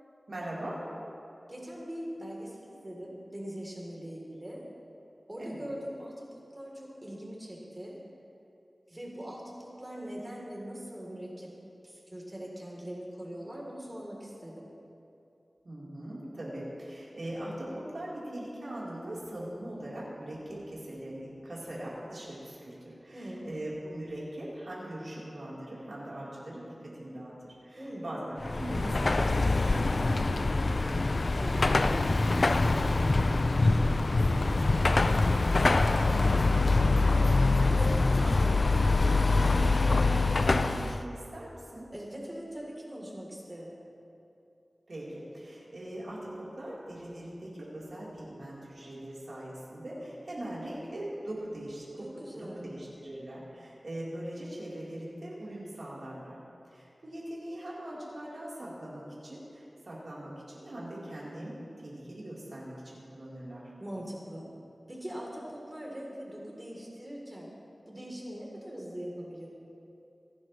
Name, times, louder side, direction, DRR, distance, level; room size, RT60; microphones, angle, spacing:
voice 1, 0.3-0.8 5.4-5.7 15.6-31.2 31.5-37.0 37.3-37.9 38.2-41.9 44.9-56.4 56.7-63.7, right 1 dB, 65° right, -7 dB, 4.1 m, -41 dB
voice 2, 1.5-4.6 5.3-8.0 8.9-11.5 11.8-14.7 23.1-23.5 27.8-28.1 31.4-31.9 37.0-37.5 41.9-43.7 52.0-52.8 63.8-64.5 64.9-67.5 67.8-69.5, equal, 25° right, -3 dB, 3.6 m, -41 dB
Car passing by / Traffic noise roadway noise / Engine, 28.4-41.0, left 3 dB, 60° left, 0.5 m, -25 dB
28.0 x 10.5 x 3.3 m, 2.8 s
wide cardioid pair, 80°, 0 cm